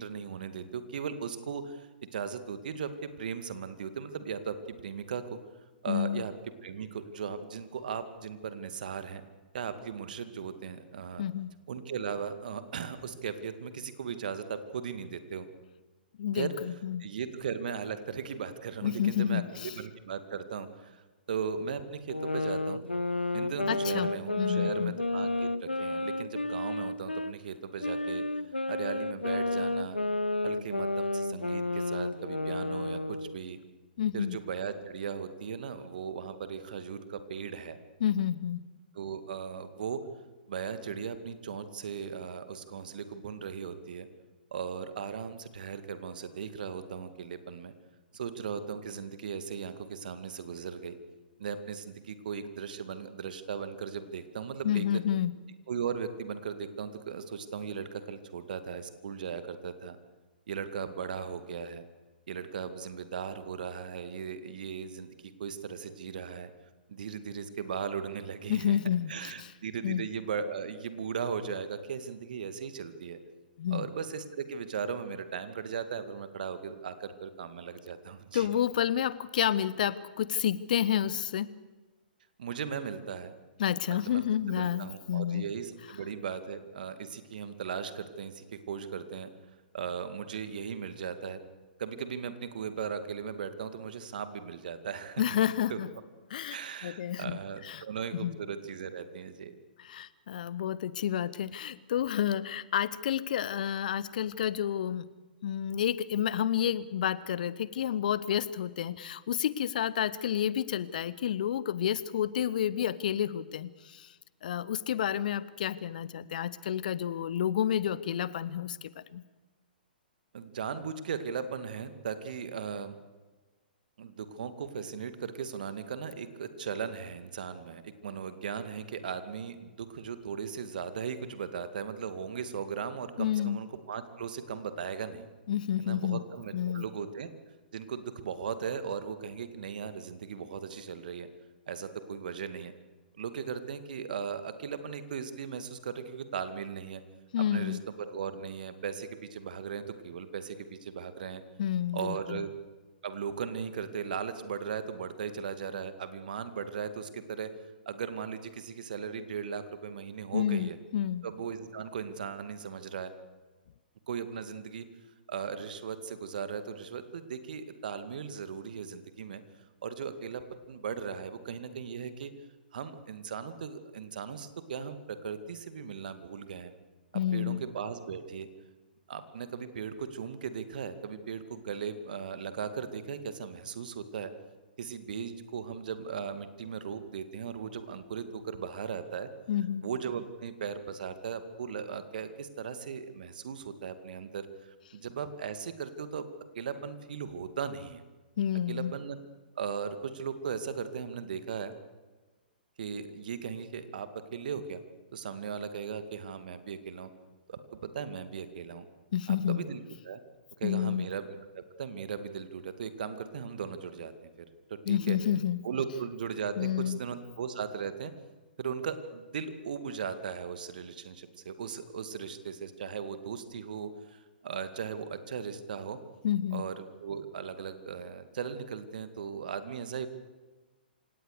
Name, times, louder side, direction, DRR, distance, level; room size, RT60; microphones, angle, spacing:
voice 1, 0.0-1.9 2.1-5.4 5.8-6.3 6.6-9.2 9.5-11.2 11.7-15.5 16.3-16.5 17.0-21.0 21.3-22.8 23.3-28.2 28.7-30.0 30.4-33.6 34.1-37.8 38.9-40.0 40.5-44.1 44.5-47.7 48.1-51.0 51.4-54.8 55.7-60.0 60.5-61.9 62.3-66.5 66.9-68.8 69.1-73.2 73.7-78.5 82.4-83.3 83.9-84.2 84.5-89.3 89.7-91.4 91.8-95.2 95.7-95.8 96.5-99.5 120.3-123.0 124.0-135.3 135.8-137.3 137.7-141.3 141.7-142.7 143.2-147.0 147.4-151.4 151.9-152.5 153.0-157.5 157.9-160.8 161.2-163.1 164.1-164.9 165.3-169.4 169.8-172.3 172.7-176.7 177.3-178.5 179.1-184.3 184.8-189.3 189.8-196.3 196.5-198.0 198.7-199.2 199.6-201.7 202.8-204.8 205.1-207.1 207.5-208.8 209.3-210.2 210.6-214.3 214.7-215.2 215.6-218.1 218.6-226.0 226.5-226.7 227.0-230.1, right 7 dB, 60° right, 10 dB, 2.2 m, -37 dB
voice 2, 5.9-6.2 11.2-11.5 16.2-17.1 18.8-19.7 23.7-24.1 24.4-24.9 34.0-34.4 38.0-38.6 54.6-55.3 68.5-69.5 69.8-70.0 73.6-73.9 78.3-81.6 83.6-85.4 95.2-95.9 96.3-96.6 96.8-97.8 98.2-98.3 99.8-105.1 105.4-114.1 114.4-119.2 133.2-133.6 135.5-136.2 136.5-136.8 147.3-147.8 151.6-152.4 160.3-161.2 177.1-177.6 189.5-189.8 198.4-198.9 209.1-209.6 210.6-211.1 214.9-215.6 216.6-217.0 226.2-226.6, left 10 dB, 55° left, 18 dB, 1.0 m, -30 dB
sound 1, 22.1-27.3 27.8-33.4, left 2 dB, 90° left, 0.7 m, -31 dB
28.0 x 17.5 x 6.8 m, 1.2 s
figure-of-eight pair, 115°, 5 cm